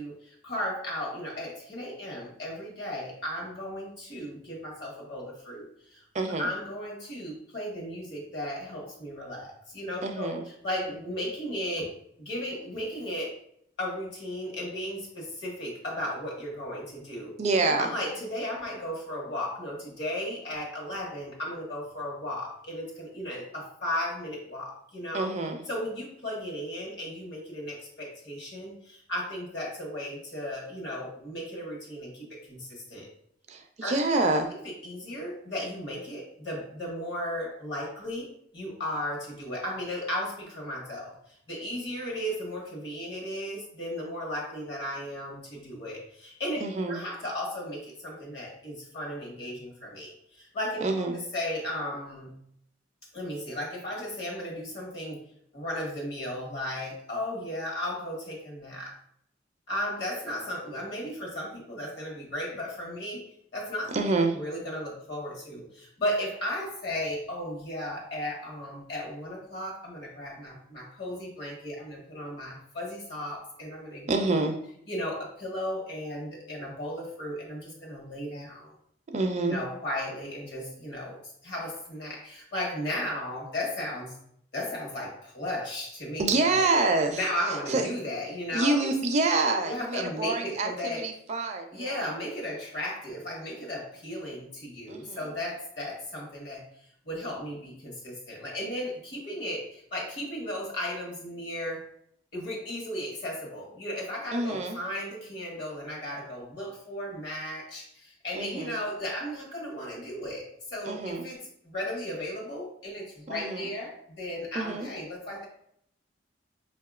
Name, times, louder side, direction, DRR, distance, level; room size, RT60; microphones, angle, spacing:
voice 1, 0.0-6.0 6.4-11.9 12.2-13.3 13.8-17.3 17.7-25.3 25.7-33.1 33.8-34.0 34.8-41.1 41.5-50.8 51.3-52.3 53.1-55.2 55.5-58.9 59.7-63.2 63.5-63.9 64.3-74.1 74.9-78.7 79.5-84.1 84.5-86.6 87.1-88.9 89.6-91.1 91.7-96.6 97.0-101.8 102.3-111.4 111.6-115.5, left 1 dB, 60° left, -2 dB, 1.3 m, -35 dB
voice 2, 6.1-6.5 10.0-10.4 17.4-17.9 25.1-25.6 33.5-34.5 46.6-47.0 50.8-51.2 63.9-64.4 74.1-74.6 79.1-79.6 86.2-87.2 87.7-87.9 88.5-92.1 94.9-95.3 104.3-104.8 108.4-108.8 110.9-111.3 113.3-113.7 114.5-114.9, right 3 dB, 35° right, 4 dB, 0.4 m, -27 dB
5.2 x 2.8 x 2.3 m, 0.68 s
head